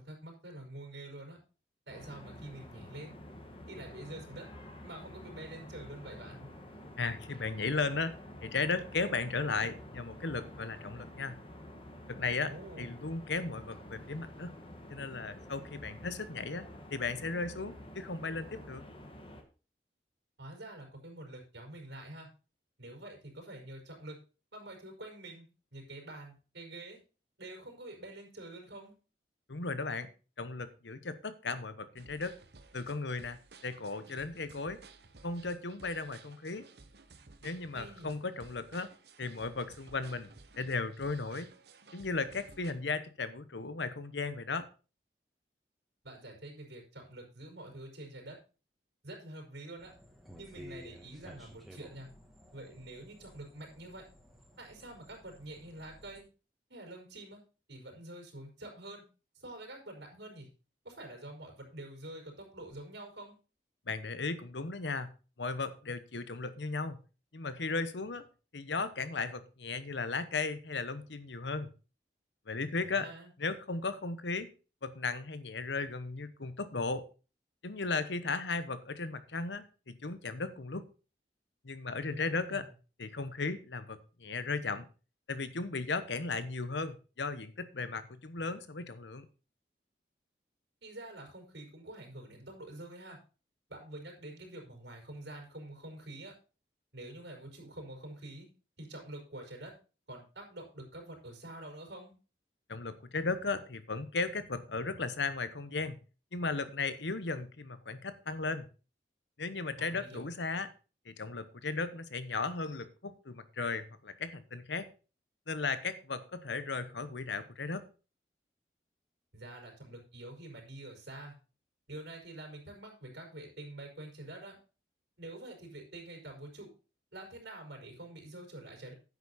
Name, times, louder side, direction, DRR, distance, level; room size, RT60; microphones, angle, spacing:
voice 1, 0.0-1.4 1.9-3.1 3.7-4.5 4.8-6.5 12.4-13.1 20.4-22.3 22.8-24.2 24.5-25.5 25.7-27.0 27.4-28.9 37.7-38.1 46.0-48.4 49.0-49.9 50.4-52.1 52.5-54.1 54.6-56.2 56.7-57.4 57.7-59.0 59.3-60.5 60.8-63.4 72.8-73.3 82.0-82.7 90.8-93.2 93.7-96.3 96.9-98.5 98.8-99.7 100.1-102.1 109.8-110.3 119.3-121.4 121.9-124.6 125.2-126.7 127.1-128.9, right 1 dB, 85° right, 2 dB, 4.8 m, -47 dB
sound 1, 1.9-19.4, left 1 dB, 30° left, 1.5 m, -49 dB
voice 2, 7.0-8.1 8.4-11.4 12.1-14.6 14.9-18.8 29.5-30.1 30.4-32.4 32.7-34.8 35.2-36.7 37.4-38.9 39.2-41.5 41.9-44.7 63.9-65.1 65.4-67.0 67.3-68.2 68.5-71.7 72.5-73.1 73.4-74.5 74.8-77.0 77.6-80.9 81.6-82.6 83.0-84.9 85.3-89.3 102.7-106.0 106.3-108.7 109.4-110.7 111.1-114.9 115.5-117.8, left 4 dB, 85° left, 12 dB, 1.0 m, -36 dB
sound 2, 32.0-42.7, right 4 dB, 70° right, 1.1 m, -56 dB
sound 3, 49.8-56.2, left 1 dB, ahead, 2.2 m, -54 dB
10.5 x 8.4 x 4.2 m, 0.34 s
head